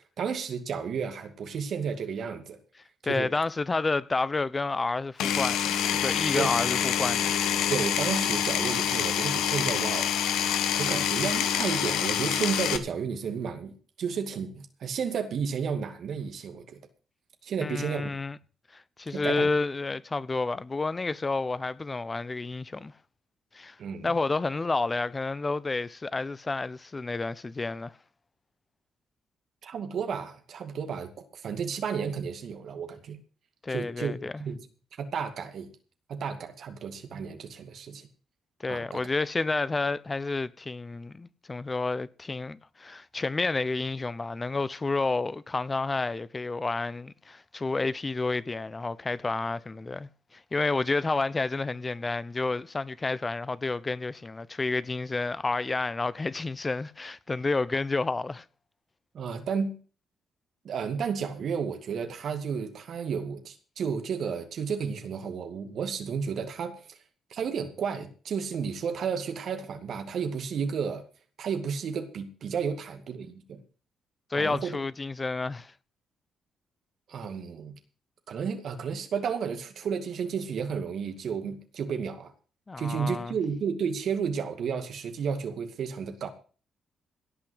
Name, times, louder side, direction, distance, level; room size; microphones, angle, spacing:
voice 1, 0.0-2.6 3.0-3.3 6.4-6.7 7.7-10.1 10.8-16.8 17.4-18.1 19.1-19.5 23.8-24.1 29.6-33.2 33.7-34.7 35.0-35.7 36.1-38.1 38.7-39.0 59.1-59.8 60.6-67.0 67.3-71.0 71.4-73.6 74.3-74.8 77.1-77.8 78.3-82.3 82.8-86.3, right 6 dB, 65° right, 2.3 m, -32 dB
voice 2, 3.0-7.3 17.6-18.4 18.7-22.9 23.5-23.8 24.0-27.9 33.6-34.3 38.6-58.4 74.3-75.7 82.7-83.4, left 3 dB, 30° left, 0.9 m, -30 dB
Power tool, 5.2-12.8, left 9 dB, 75° left, 1.1 m, -26 dB
17.5 x 5.9 x 8.0 m
hypercardioid pair, 45°, 0 cm